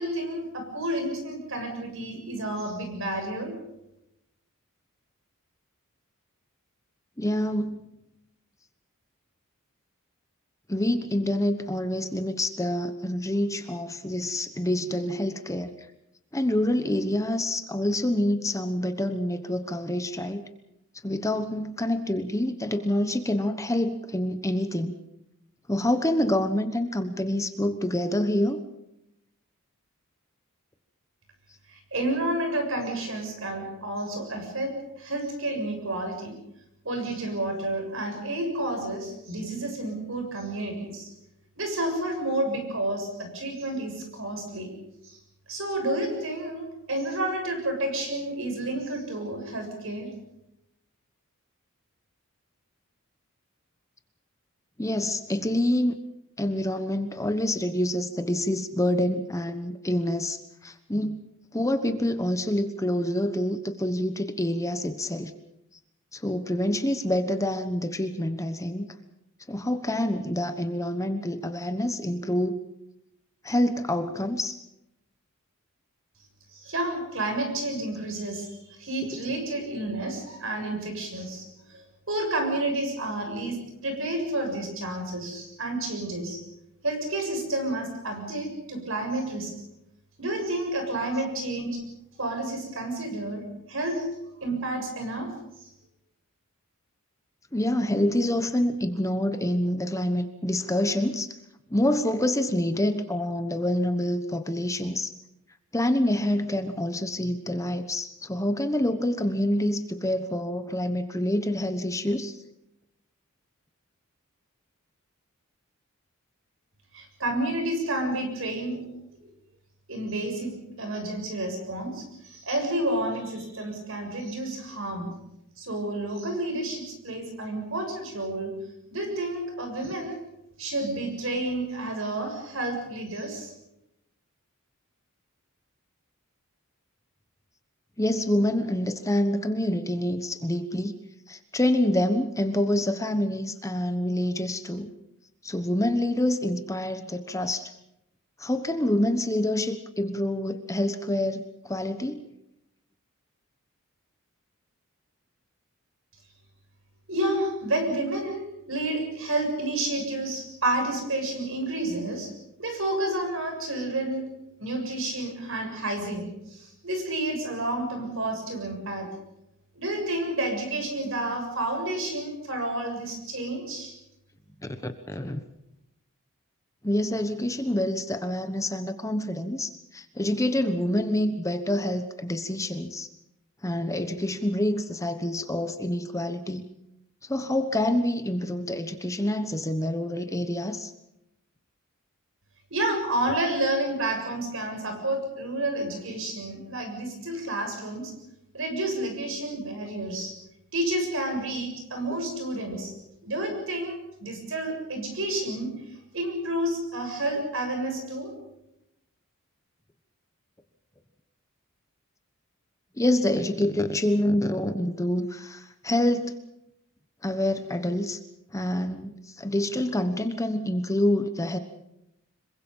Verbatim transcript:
I think a poor internet connectivity is a big barrier. Yeah, weak internet always limits the reach of this digital healthcare. And rural areas also need some better network coverage, right? So without connectivity, the technology cannot help in anything. So how can the government and companies work together here? Environmental conditions can also affect healthcare inequality. Polluted water and air causes diseases in poor communities. They suffer more because a treatment is costly. So, do you think environmental protection is linked to healthcare? Yes, a clean environment always reduces the disease burden and illness. Mm, Poor people also live closer to the polluted areas itself. So prevention is better than the treatment, I think. So how can the environmental awareness improve health outcomes? Yeah, climate change increases heat related illness and infections. Poor communities are least prepared for these chances and changes. Healthcare system must update to climate risks. Do you think a climate change policies consider health impacts enough? Yeah, health is often ignored in the climate discussions. More focus is needed on the vulnerable populations. Planning ahead can also save the lives. So, how can the local communities prepare for climate related health issues? Communities can be trained in basic emergency response. Early warning systems can reduce harm. So, local leadership plays an important role. Do you think uh, women should be trained as a health leaders? Yes, women understand the community needs deeply. Training them empowers the families and villages too. So, women leaders inspire the trust. How can women's leadership improve healthcare quality? Yeah, when women lead health initiatives, participation increases. They focus on our children, nutrition, and hygiene. This creates a long term positive impact. Do you think the education is the foundation for all this change? Yes, education builds the awareness and the confidence. Educated women make better health decisions, and education breaks the cycles of inequality. So, how can we improve the education access in the rural areas? Yeah, online learning platforms can support rural education like digital classrooms, reduce location barriers. Teachers can reach uh, more students. Do you think digital education improves uh, health awareness too? Yes, the educated children grow into health aware adults, and digital content can include the health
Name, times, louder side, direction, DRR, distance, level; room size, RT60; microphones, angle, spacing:
voice 1, 0.0-3.6 31.7-36.3 36.8-41.1 41.6-44.7 45.0-45.2 45.5-50.1 76.5-86.4 86.8-89.6 90.2-91.8 92.2-94.1 94.4-95.3 95.6-95.7 116.9-118.9 119.9-125.1 125.6-130.2 130.6-133.5 157.1-162.3 162.6-164.3 164.6-169.1 169.8-173.9 192.7-198.1 198.5-200.3 200.7-202.9 203.2-208.3, right 1 dB, 65° right, 4 dB, 7.1 m, -30 dB
voice 2, 7.2-7.9 10.7-15.7 16.3-20.5 21.0-24.9 25.7-28.6 54.8-55.9 56.4-61.3 61.5-65.3 66.1-68.9 69.5-72.6 73.4-74.6 97.5-101.3 101.7-105.1 105.7-112.4 138.0-141.0 141.3-144.9 145.4-147.7 148.4-152.2 174.8-175.4 176.8-183.1 183.6-186.6 187.2-190.9 213.0-216.4 217.2-218.2 218.5-221.6, left 1 dB, 15° left, 8 dB, 1.2 m, -27 dB
26.0 x 23.5 x 5.6 m, 0.84 s
head